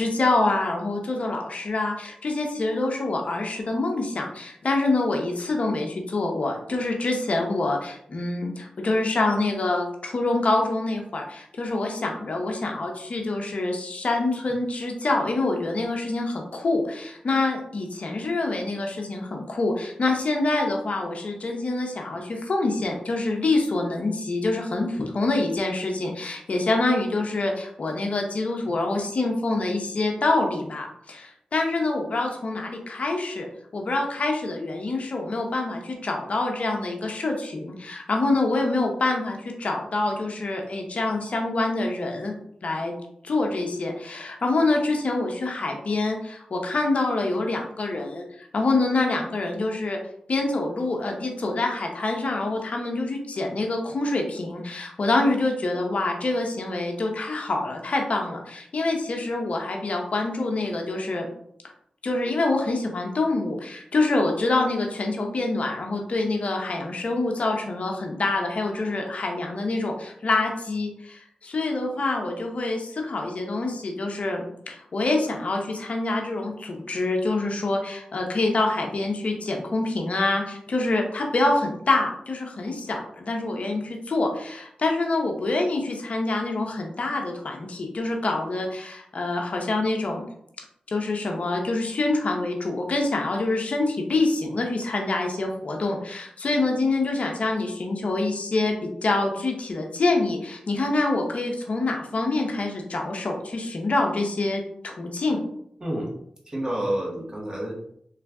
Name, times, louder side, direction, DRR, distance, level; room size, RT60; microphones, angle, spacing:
voice 1, 0.0-33.5 33.7-42.3 42.6-42.9 43.2-50.0 50.3-61.3 62.0-90.2 90.9-105.4, left 2 dB, 60° left, 2 dB, 0.7 m, -26 dB
voice 2, 105.8-106.1 106.4-107.7, right 1 dB, 30° right, -3 dB, 1.3 m, -29 dB
3.1 x 2.4 x 3.4 m, 0.70 s
cardioid pair, 45°, 2 cm